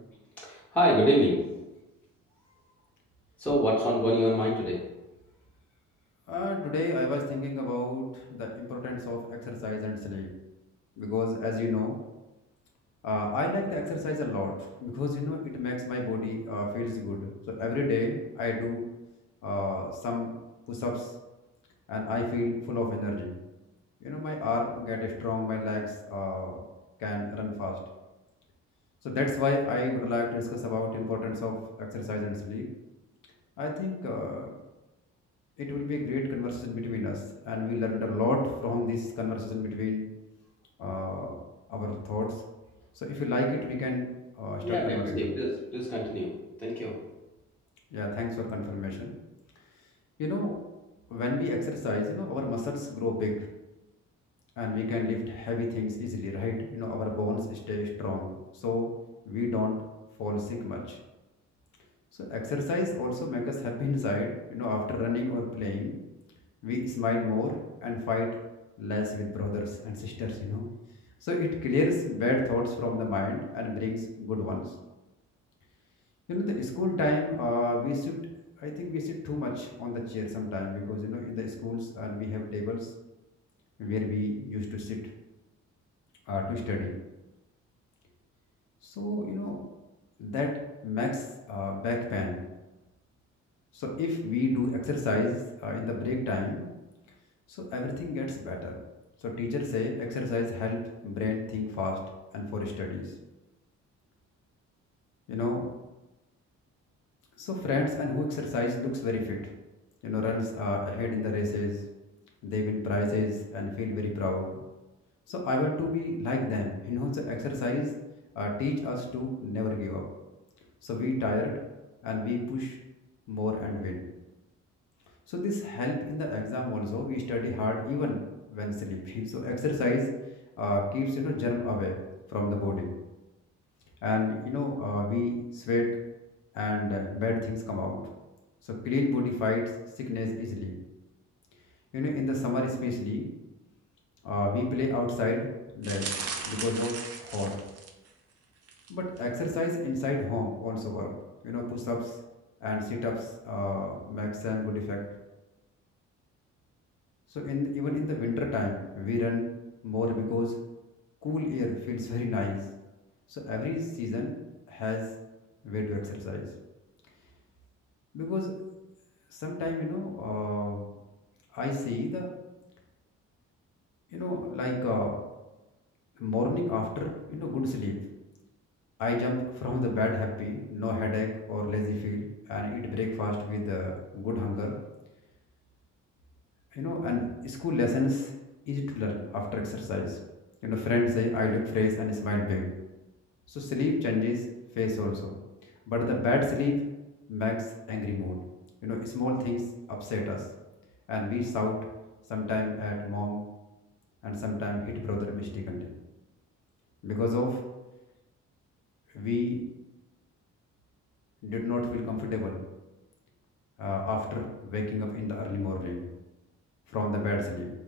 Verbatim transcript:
Hi, good evening. So, what's on going on mind today? Uh, today I was thinking about the importance of exercise and sleep because, as you know, uh, I like the exercise a lot because you know it makes my body uh, feels good. So every day I do uh, some push-ups and I feel full of energy. You know my arm get strong, my legs uh, can run fast. So that's why I would like to discuss about importance of exercise and sleep. I think. Uh, It will be a great conversation between us, and we learned a lot from this conversation between uh, our thoughts. So, if you like it, we can uh, start Yeah, definitely. conversation. Please, please continue. Thank you. Yeah, thanks for confirmation. You know, when we exercise, you know, our muscles grow big, and we can lift heavy things easily, right? You know, our bones stay strong, so we don't fall sick much. So exercise also make us happy inside. You know, after running or playing, we smile more and fight less with brothers and sisters. You know, so it clears bad thoughts from the mind and brings good ones. You know, the school time uh, we sit. I think we sit too much on the chair sometimes because you know in the schools and we have tables where we used to sit uh, to study. So you know that makes uh, back pain. So if we do exercise uh, in the break time, so everything gets better. So teachers say exercise help brain think fast and for studies. You know, so friends and who exercise looks very fit. You know, runs uh, ahead in the races, they win prizes and feel very proud. So I want to be like them. You know, so exercise uh, teach us to never give up. So we tired and we push more and win. So this help in the exam also. We study hard even when sleepy. So exercise uh, keeps you know germ away from the body, and you know uh, we sweat and uh, bad things come out. So clean body fights sickness easily. You know in the summer especially, uh, we play outside less because of hot. But exercise inside home also work. You know push-ups and sit-ups uh, make same good effect. So in even in the winter time, we run more because cool air feels very nice. So every season has way to exercise because sometimes you know uh, I see the you know like uh, morning after you know good sleep. I jump from the bed happy, no headache or lazy feel, and eat breakfast with uh, good hunger. You know and school lessons easy to learn after exercise. You know friends say I look fresh and smile big. So sleep changes face also, but the bad sleep makes angry mood. You know small things upset us and we shout sometime at mom and sometime hit brother mistakenly because of we did not feel comfortable uh, after waking up in the early morning from the bad sleep.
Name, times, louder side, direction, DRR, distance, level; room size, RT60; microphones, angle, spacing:
voice 1, 0.4-1.4 3.4-4.8 44.6-46.3 46.6-47.0, equal, 5° left, -6 dB, 1.0 m, -26 dB
voice 2, 6.3-10.3 11.0-12.0 13.0-18.8 19.4-20.3 20.7-21.1 21.9-23.4 24.0-26.6 27.0-27.8 29.0-32.7 33.6-34.5 35.6-40.1 40.8-41.4 41.7-42.4 43.0-44.1 44.4-45.3 47.9-49.1 50.2-50.6 51.1-53.5 54.6-58.9 59.3-59.8 60.2-61.0 62.3-66.0 66.6-68.3 68.8-70.7 71.2-74.7 76.3-78.2 78.6-82.9 83.8-85.0 86.3-86.9 88.8-89.6 90.2-90.6 90.8-92.4 93.7-96.7 97.5-98.8 99.2-102.0 102.3-103.1 105.3-105.6 107.4-109.4 110.0-111.8 112.4-114.6 115.3-117.9 118.4-120.0 120.8-121.6 122.0-122.8 123.3-124.0 125.3-128.2 128.5-130.1 130.6-132.0 132.3-132.9 134.0-135.9 136.5-138.0 138.8-139.6 140.0-140.8 141.9-143.3 144.2-145.5 145.7-146.1 146.4-147.5 148.9-151.1 151.4-152.2 152.6-155.0 157.3-159.5 159.8-160.6 161.2-162.6 163.3-164.4 164.7-165.1 165.6-166.5 168.1-168.5 169.3-170.9 171.5-172.3 174.1-175.2 176.2-178.0 179.0-184.8 186.7-188.3 188.7-190.2 190.6-192.7 193.5-194.5 194.8-195.3 195.6-196.8 197.3-198.4 198.8-199.6 199.9-200.4 201.1-201.8 202.3-203.4 204.2-205.9 207.0-207.6 209.1-209.6 211.4-212.6 213.8-216.1 216.9-217.7, left 3 dB, 90° left, 1 dB, 0.7 m, -30 dB
sound 1, 145.8-148.1 148.6-148.9 149.2-149.3, right 5 dB, 55° right, 0.7 m, -37 dB
3.3 x 2.7 x 3.5 m, 1.0 s
cardioid pair, 90°, 30 cm